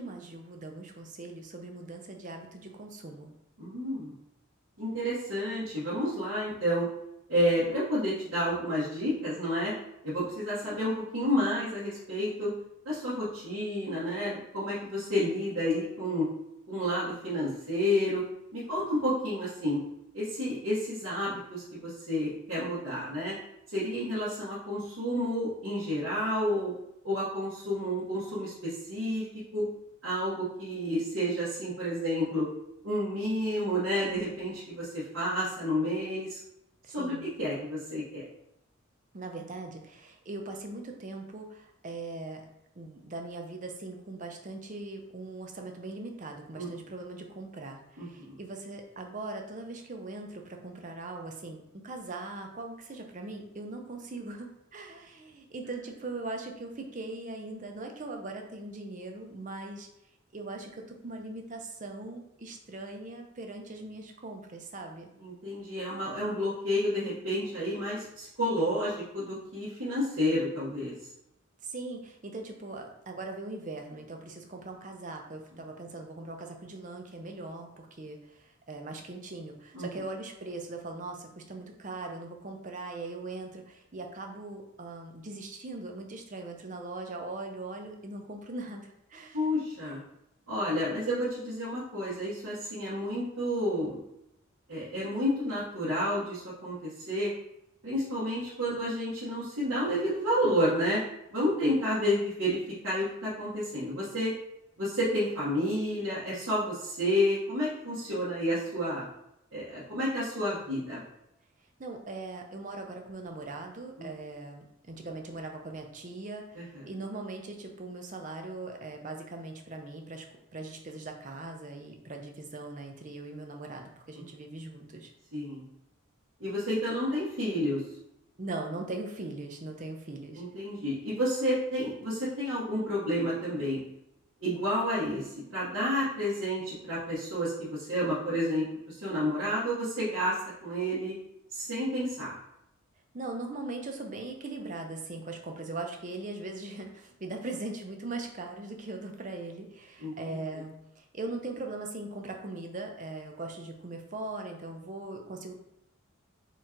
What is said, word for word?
Uma ajuda, alguns conselhos sobre mudança de hábito de consumo. Hum, interessante. Vamos lá, então. Para eu poder te dar algumas dicas, não é? Eu vou precisar saber um pouquinho mais a respeito da sua rotina, né? Como é que você lida aí com, com o lado financeiro. Me conta um pouquinho assim, esse- esses hábitos que você quer mudar, né? Seria em relação a consumo em geral ou a consumo, um consumo específico, algo que seja assim, por exemplo, um mimo, né? De repente que você faça no mês. Sobre o Sim. que que é que você quer? Na verdade, eu passei muito tempo, eh, da minha vida, assim, com bastante um orçamento bem limitado, com bastante Hum, problema de comprar. E uhum. você agora, toda vez que eu entro para comprar algo, assim, um casaco, algo que seja para mim, eu não consigo. Então, tipo, eu acho que eu fiquei ainda não é que eu agora tenho dinheiro, mas eu acho que eu tô com uma limitação estranha perante as minhas compras, sabe? Entendi. É uma é um bloqueio, de repente, aí mais psicológico do que financeiro, talvez. Sim, então tipo, a- agora vem o inverno, então eu preciso comprar um casaco. Eu tava pensando, vou comprar um casaco de lã, que é melhor, porque é mais quentinho. Só que aí eu olho Uhum. os preços, eu falo, nossa, custa muito caro, eu não vou comprar. E aí eu entro e acabo ah, desistindo, é muito estranho. Eu entro na loja, olho, olho e não compro nada. Puxa, olha, mas eu vou te dizer uma coisa, isso assim é muito é, é muito natural disso acontecer, principalmente quando a gente não se dá o devido valor, né? Vamos tentar ver- verificar aí o que está acontecendo. Você, você tem família? É só você? Como é que funciona aí a sua, é, como é que é a sua vida? Não, é, eu moro agora com meu namorado. Hum, É, antigamente eu morava com a minha tia. E aham. normalmente, tipo, o meu salário é basicamente para mim, para as despesas da casa e para divisão, né, entre eu e meu namorado, porque a gente vive juntos. Sim. E você ainda não tem filhos? Não, não tenho filhos, não tenho filhos. Entendi. E você tem você tem algum problema também, igual a esse, para dar presente para pessoas que você ama, por exemplo, para o seu namorado, ou você gasta com ele sem pensar? Não, normalmente eu sou bem equilibrada assim com as compras. Eu acho que ele às vezes me dá presentes muito mais caros do que eu dou pra ele. Entendi. É, eu não tenho problema assim em comprar comida. É, eu gosto de comer fora, então eu vou, eu consigo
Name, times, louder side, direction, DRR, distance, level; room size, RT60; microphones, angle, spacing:
voice 1, 0.0-3.3 36.8-37.3 39.1-42.4 42.8-59.9 60.3-65.1 71.6-89.4 111.8-120.3 120.5-125.1 128.4-130.4 143.1-155.5, right 2 dB, 40° right, 3 dB, 0.6 m, -40 dB
voice 2, 3.6-4.1 4.8-6.9 7.3-9.7 10.0-12.5 12.8-16.3 16.7-18.2 18.5-19.8 20.1-23.3 23.7-26.7 27.0-29.2 29.5-29.6 30.0-32.5 32.8-36.4 36.9-38.2 46.5-46.7 48.0-48.3 65.2-70.9 79.7-79.9 89.3-90.0 90.5-94.0 94.7-97.3 97.8-101.0 101.3-104.3 104.8-109.0 109.5-111.0 114.0-114.1 116.5-116.8 124.1-124.2 125.3-125.6 126.4-127.8 130.4-133.8 134.4-141.1 141.5-142.3 150.0-150.1, equal, 75° right, -10 dB, 1.4 m, -30 dB
4.4 x 3.0 x 3.7 m, 0.82 s
head